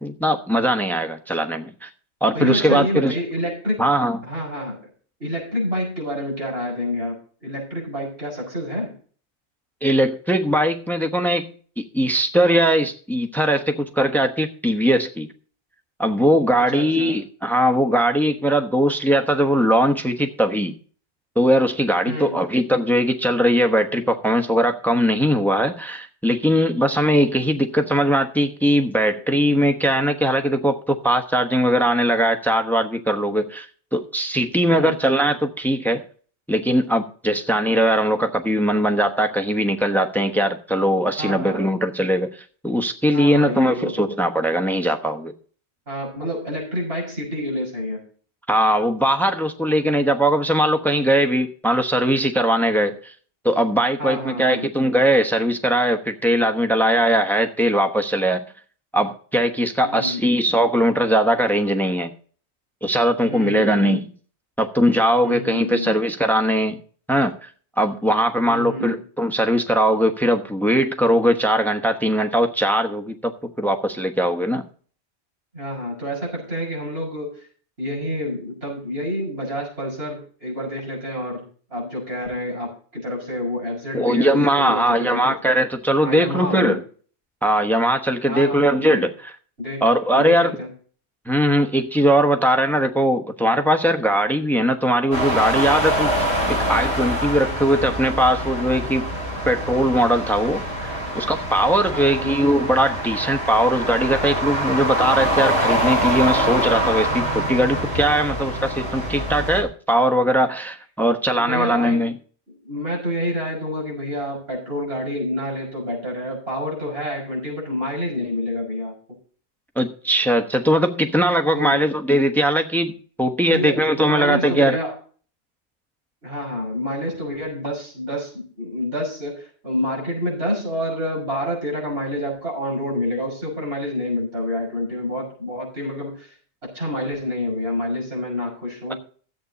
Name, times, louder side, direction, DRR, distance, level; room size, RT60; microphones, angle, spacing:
voice 1, 0.0-1.9 2.2-3.1 3.8-4.2 9.8-15.3 16.0-20.7 21.4-33.7 33.9-36.0 36.5-45.3 48.5-53.1 53.4-58.4 58.9-62.1 62.8-64.0 64.6-66.8 67.1-67.5 67.8-74.6 83.9-86.8 87.4-89.3 89.8-90.6 91.3-99.1 99.5-112.1 119.8-122.9 123.2-124.8, equal, ahead, 6 dB, 1.0 m, -20 dB
voice 2, 2.3-3.9 4.2-4.8 5.2-8.9 16.7-17.1 22.1-22.4 34.7-34.9 41.2-41.7 43.1-44.0 45.9-48.0 54.0-54.6 59.8-60.3 63.3-64.0 65.2-65.9 68.4-69.0 75.5-77.5 77.8-85.3 86.0-86.8 88.3-89.1 89.6-89.8 90.2-90.7 101.9-102.4 111.3-112.0 112.5-118.9 121.5-121.8 123.4-124.9 126.2-136.3 136.6-139.0, left 1 dB, 65° right, -2 dB, 6.4 m, -28 dB
sound 1, 95.1-109.6, right 1 dB, 25° right, 4.4 m, -24 dB
13.0 x 8.5 x 4.1 m, 0.43 s
omnidirectional pair, 1.1 m